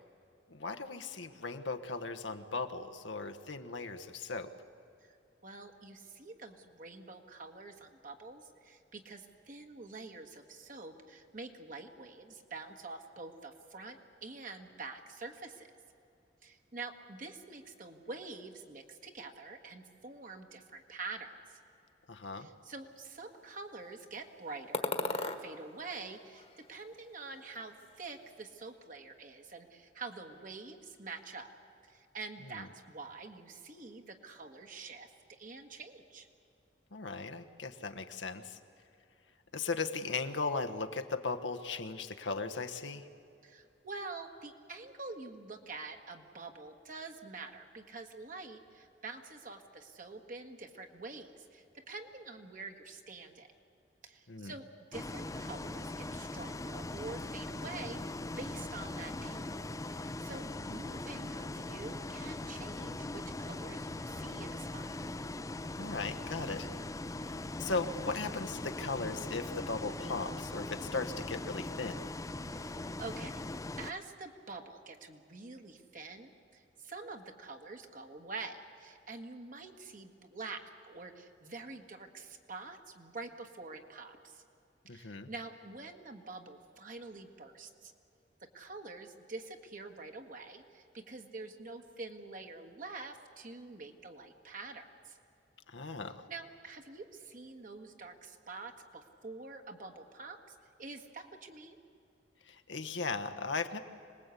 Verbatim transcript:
Why do we see rainbow colors on bubbles or thin layers of soap? Well, you see those rainbow colors on bubbles because thin layers of soap make light waves bounce off both the front and back surfaces. Now, this makes the waves mix together and form different patterns. Uh huh. So, some colors get brighter or fade away depending on how thick the soap layer is and how the waves match up. And Hmm. that's why you see the colors shift and change. All right, I guess that makes sense. So, does the angle I look at the bubble change the colors I see? Well, the angle you look at a bubble does matter because light bounces off the soap in different ways, depending on where you're standing. So, Hmm. different colors get stronger or fade away based on that angle. So, moving your view can change which colors you see in a spot. All right, got it. So, what happens to the colors if the bubble pops or if it starts to get really thin? Okay, as the bubble gets really thin, some of the colors go away, and you might see black or very dark spots right before it pops. Mm hmm. Now, when the bubble finally bursts, the colors disappear right away because there's no thin layer left to make the light patterns. Oh. Now, have you seen those dark spots before a bubble pops? Is that what you mean? Yeah, I've never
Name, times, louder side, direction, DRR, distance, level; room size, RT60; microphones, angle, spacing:
voice 1, 0.5-4.5 22.1-22.5 32.4-32.7 36.9-38.6 39.5-43.1 54.3-54.5 65.8-66.7 67.2-72.0 84.9-85.3 95.7-96.2 102.4-103.8, left 4 dB, 90° left, 6 dB, 1.2 m, -37 dB
voice 2, 5.4-15.7 16.4-21.6 22.3-31.5 31.9-36.3 43.4-53.5 54.0-59.6 59.9-64.9 72.5-73.3 73.8-84.4 84.8-87.9 88.4-95.2 96.3-101.8, right 3 dB, 50° right, 4 dB, 1.6 m, -46 dB
sound 1, 24.7-25.4 26.0-27.0 27.2-28.0, left 3 dB, 35° left, 1.3 m, -38 dB
Bus, 54.9-73.9, left 2 dB, 20° left, 0.6 m, -40 dB
26.5 x 19.5 x 8.3 m, 2.7 s
head